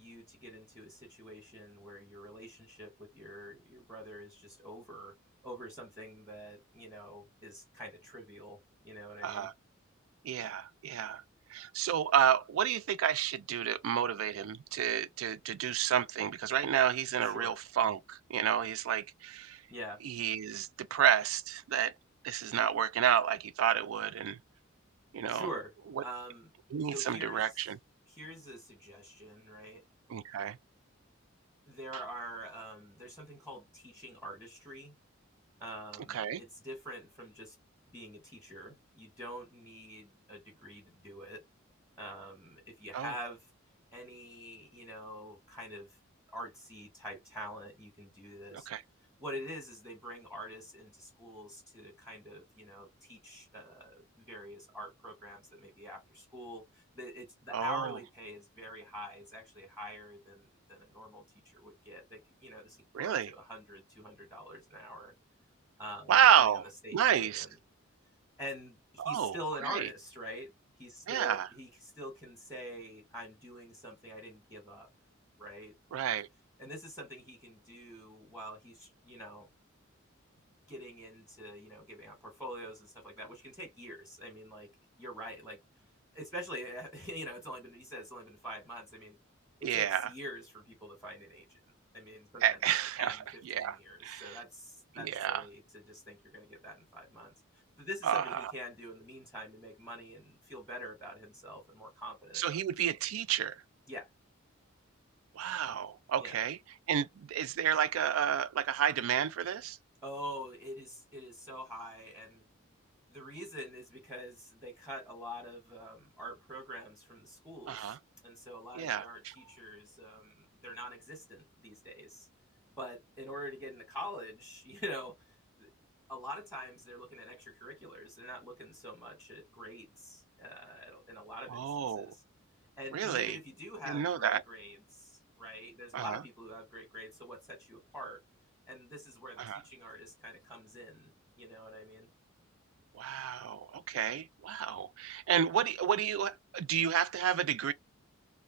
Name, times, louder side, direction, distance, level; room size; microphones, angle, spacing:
voice 1, 0.0-5.1 5.4-8.6 8.8-9.5 17.2-17.5 19.7-20.0 25.3-25.7 26.0-26.5 26.9-27.6 28.1-29.8 31.7-34.9 35.6-37.6 37.9-41.4 42.0-43.5 43.9-46.0 46.3-48.7 49.2-65.1 65.8-66.6 66.8-67.5 68.4-70.5 70.8-74.9 75.4-75.7 76.6-79.5 80.7-84.7 85.0-85.6 86.1-89.2 89.6-91.6 91.9-92.6 93.0-97.3 97.8-102.6 103.9-104.1 106.2-106.4 110.0-112.4 113.1-118.0 118.2-122.3 122.7-125.3 125.6-125.7 126.1-132.2 132.8-138.2 138.7-142.1, equal, 5° right, 1.0 m, -46 dB
voice 2, 9.2-9.5 10.2-11.2 11.5-19.6 20.0-21.9 22.2-24.4 25.1-25.5 26.0-26.1 26.7-27.8 30.1-30.6 36.1-36.4 42.9-43.1 48.5-48.8 57.5-57.9 62.9-63.3 66.1-66.6 66.9-67.5 69.0-69.9 71.1-71.5 75.9-76.3 89.6-90.1 92.4-93.2 93.4-93.8 94.0-94.4 94.9-95.4 98.0-98.5 102.3-103.6 105.3-106.6 106.9-109.8 117.7-118.0 118.7-119.3 131.5-132.1 132.9-133.4 133.9-134.4 135.9-136.2 139.4-139.6 142.9-147.7, right 9 dB, 80° right, 0.4 m, -30 dB
3.2 x 2.3 x 2.5 m
head